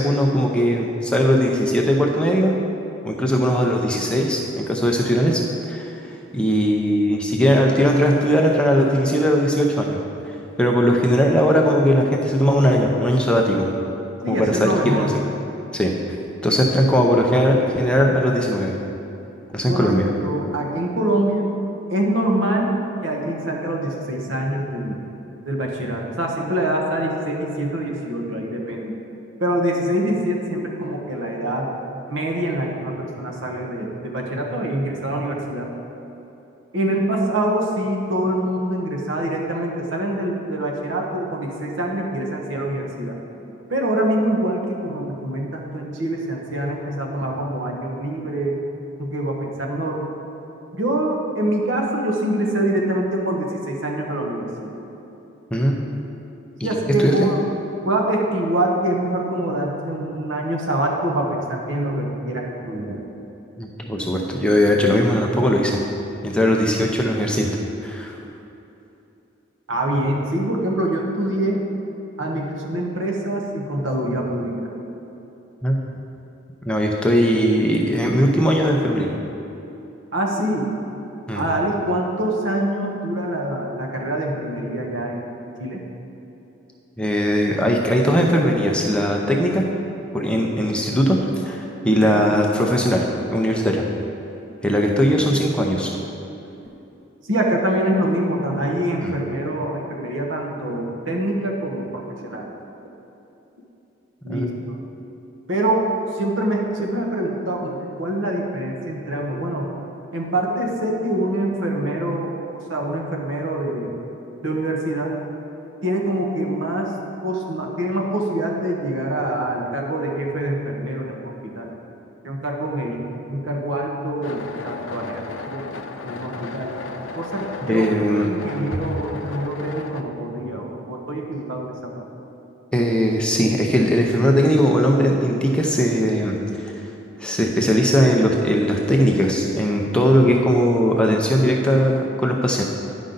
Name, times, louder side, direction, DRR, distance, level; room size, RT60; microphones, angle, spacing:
voice 1, 0.0-2.5 3.0-5.4 5.7-6.1 6.3-10.0 10.6-13.7 14.3-15.1 15.7-15.9 16.4-18.7 19.5-20.1 55.5-55.8 56.6-56.7 57.0-57.1 63.6-65.8 66.2-67.6 67.8-68.2 75.6-75.7 76.7-79.1 81.3-81.4 87.0-89.7 90.1-93.1 93.3-93.8 94.6-95.9 99.0-99.1 104.3-104.5 127.7-128.3 132.7-136.8 137.2-142.6, equal, 5° left, -1 dB, 0.5 m, -19 dB
voice 2, 14.2-15.1 19.7-21.4 21.9-22.7 23.0-25.0 25.4-28.9 29.4-31.7 32.1-35.7 36.7-43.1 43.7-48.6 49.0-50.0 50.8-54.7 56.6-57.4 57.8-63.0 69.7-71.6 72.2-74.7 80.1-80.7 81.3-85.3 85.6-85.8 92.0-92.2 97.2-102.4 104.2-104.7 105.5-109.7 110.1-112.3 112.7-113.9 114.4-115.1 115.8-116.9 117.2-121.7 122.2-123.0 123.3-125.6 126.0-126.7 127.2-132.0, right 1 dB, 75° right, 0 dB, 1.1 m, -24 dB
sound 1, 124.2-130.0, left 4 dB, 80° left, 0.5 m, -34 dB
10.0 x 5.3 x 3.9 m, 2.9 s
head